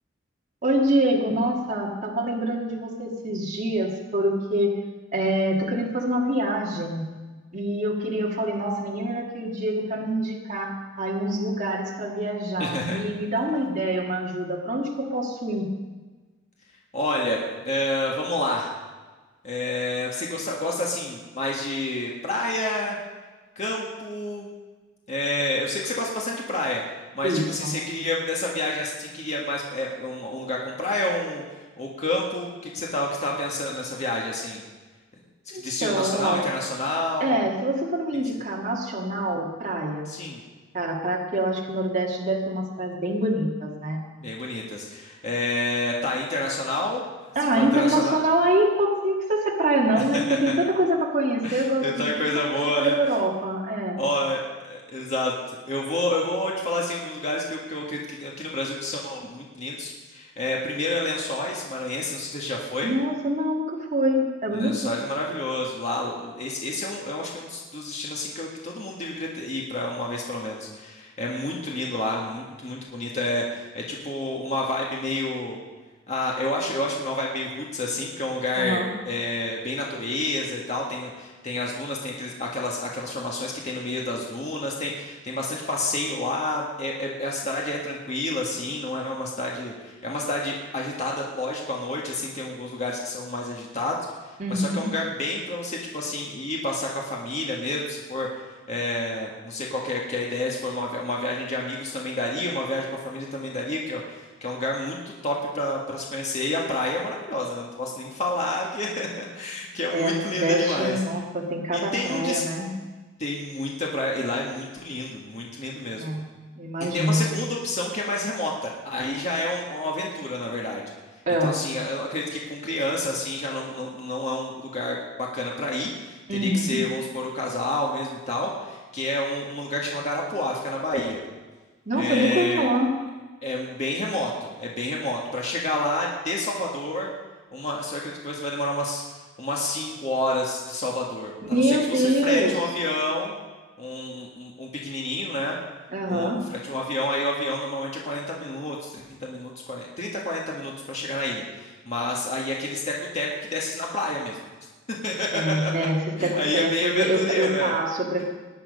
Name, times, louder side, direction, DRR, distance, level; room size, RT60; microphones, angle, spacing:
voice 1, 0.6-4.7 5.1-7.1 7.5-15.7 27.2-27.8 35.5-36.4 37.2-40.1 40.7-44.0 47.4-52.0 52.3-54.0 62.8-64.9 78.6-78.9 94.4-94.8 109.9-112.7 115.9-116.3 116.6-117.2 121.3-121.6 126.3-126.8 131.9-132.9 141.4-142.5 145.9-146.4 155.3-158.2, right 1 dB, 40° right, -2 dB, 1.9 m, -25 dB
voice 2, 12.6-13.0 16.9-17.4 17.6-18.7 19.4-23.0 23.5-24.5 25.1-34.6 35.4-37.4 40.0-40.4 44.2-47.0 47.5-48.2 49.9-50.4 51.4-53.0 54.0-62.9 64.5-75.6 76.1-94.0 94.2-98.3 98.7-105.0 105.2-111.0 111.7-112.5 113.2-116.0 116.9-120.8 121.4-131.2 131.9-132.7 133.4-137.1 137.5-139.0 139.4-143.3 143.8-145.6 146.1-154.4 154.9-155.7 156.2-157.7 158.2-158.3, left 1 dB, 35° left, -2 dB, 1.7 m, -29 dB
18.5 x 10.5 x 5.3 m, 1.3 s
head